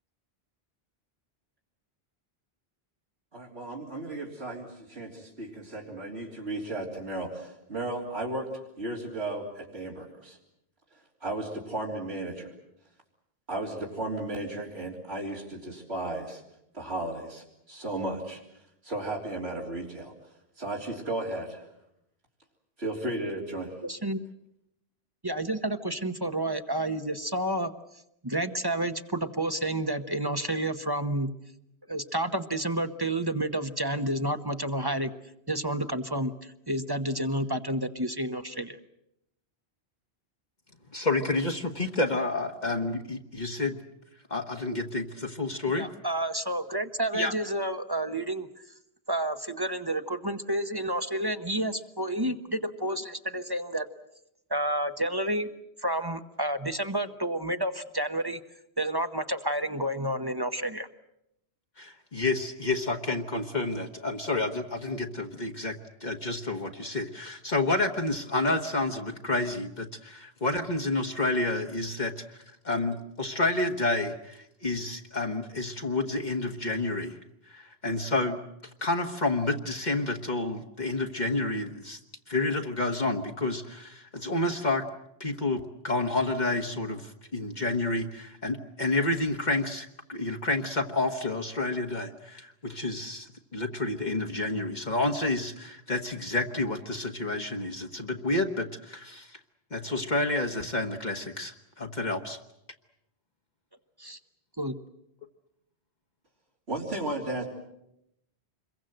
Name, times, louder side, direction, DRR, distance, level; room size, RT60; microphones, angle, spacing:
voice 1, 3.3-8.5 8.8-10.4 11.2-12.5 13.5-16.4 16.7-18.4 18.8-20.1 20.6-21.7 22.8-23.8 106.7-107.5, right 2 dB, 80° right, -4 dB, 3.9 m, -34 dB
voice 2, 23.8-24.2 25.2-27.7 28.2-31.3 31.9-35.1 35.5-38.8 45.7-48.5 49.1-53.9 54.5-55.5 55.8-58.4 58.8-60.9 104.0-104.2 104.6-104.7, right 1 dB, 25° right, 9 dB, 1.0 m, -30 dB
voice 3, 40.9-43.8 44.3-45.9 47.1-47.3 61.8-72.4 72.6-77.2 77.5-78.4 78.8-82.0 82.3-84.8 85.2-93.3 93.5-99.4 99.7-102.4, left 2 dB, 45° left, 2 dB, 1.5 m, -29 dB
27.0 x 22.5 x 7.8 m, 0.82 s
omnidirectional pair, 1.1 m